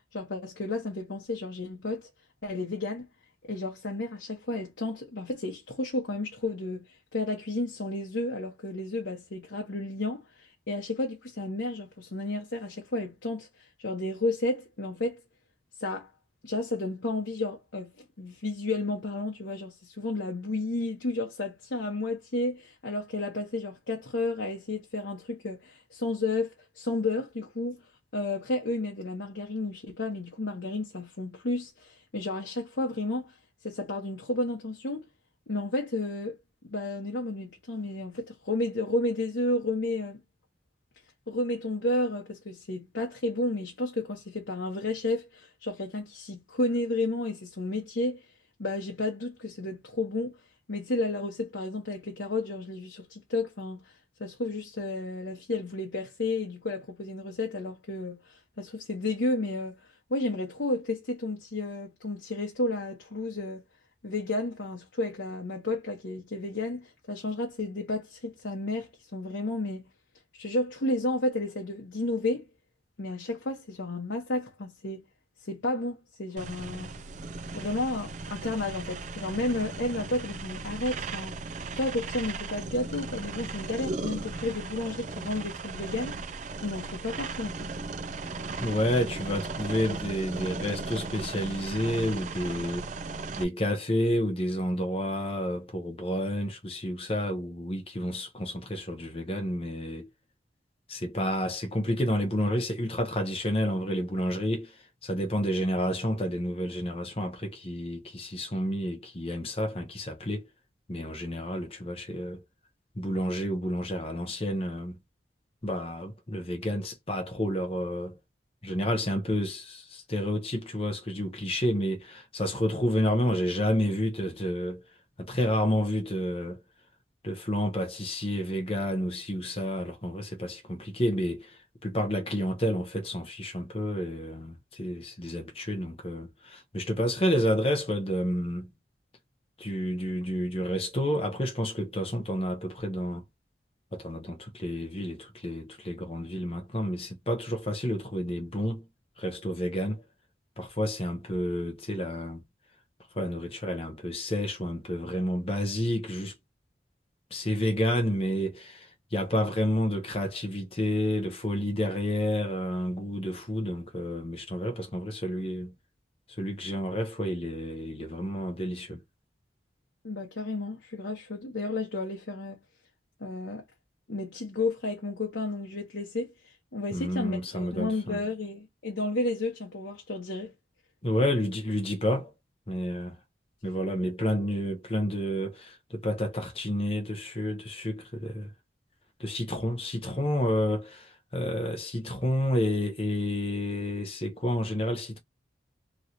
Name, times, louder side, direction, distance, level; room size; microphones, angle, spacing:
voice 1, 0.1-2.1 2.4-3.1 3.4-6.9 7.1-15.2 15.8-16.1 16.4-17.9 18.2-27.8 28.1-33.3 33.6-35.0 35.5-36.4 36.6-40.2 41.3-48.2 48.6-50.4 50.7-53.9 54.2-59.8 60.1-63.6 64.0-69.9 70.3-72.4 73.0-75.0 75.4-77.0 77.5-81.3 81.8-86.2 86.6-87.7 170.0-172.6 173.2-173.6 174.1-180.5, left 2 dB, 85° left, 0.9 m, -32 dB
sound 1, 76.4-93.4, right 3 dB, 40° right, 0.4 m, -37 dB
voice 2, 88.6-92.9 93.4-100.1 100.9-104.7 105.0-110.5 110.9-112.4 113.0-115.0 115.6-118.2 118.6-124.8 125.2-126.6 127.2-138.7 139.6-143.2 143.9-148.8 149.2-150.0 150.6-152.4 153.1-156.3 157.3-165.8 166.4-169.0 176.9-178.2 181.0-182.3 182.7-183.2 183.6-188.5 189.2-195.2, equal, 30° left, 0.8 m, -30 dB
3.0 x 3.0 x 2.6 m
head